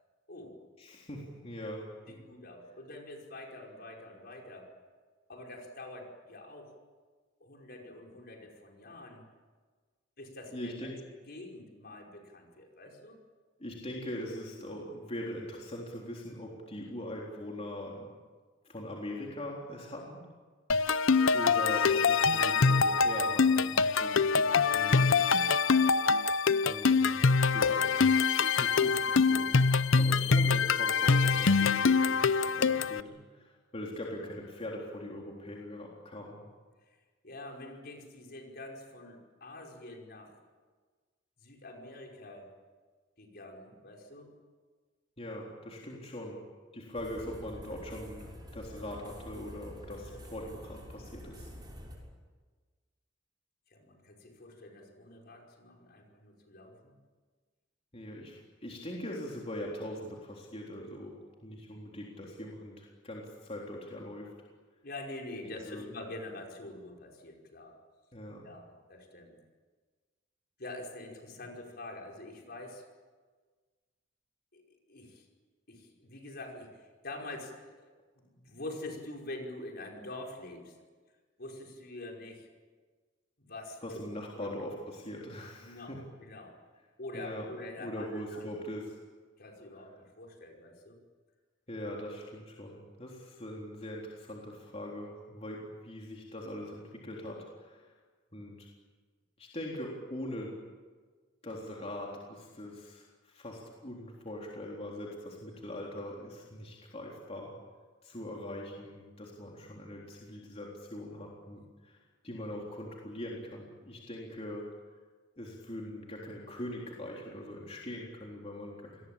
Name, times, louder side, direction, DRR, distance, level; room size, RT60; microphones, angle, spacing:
voice 1, 0.8-2.2 10.5-11.0 13.6-18.1 18.7-20.2 21.3-25.4 26.6-27.2 27.5-28.0 28.5-29.6 29.9-36.5 45.2-46.4 46.7-51.5 57.9-64.3 65.4-65.9 68.1-68.4 83.8-86.0 87.1-87.5 87.8-89.0 91.7-97.9 98.3-98.7 99.4-100.5 101.4-107.6 108.0-112.0 112.2-114.7 115.4-119.1, left 1 dB, 30° left, -2 dB, 3.7 m, -42 dB
voice 2, 2.1-4.7 5.3-6.7 7.4-9.2 10.2-10.9 11.3-13.2 37.2-40.4 41.4-42.5 43.2-44.3 53.7-56.9 64.8-67.8 68.4-69.4 70.6-72.8 74.5-74.6 74.9-75.3 75.7-77.9 78.2-80.8 81.4-82.5 83.4-84.0 84.4-84.5 85.6-86.6 87.0-88.4 89.4-91.0 91.8-92.0, left 2 dB, 55° left, 1 dB, 5.2 m, -45 dB
sound 1, 20.7-33.0, left 5 dB, 85° left, 0.8 m, -25 dB
sound 2, 46.9-52.0, equal, 20° right, 6.8 m, -47 dB
28.5 x 21.5 x 8.8 m, 1.4 s
head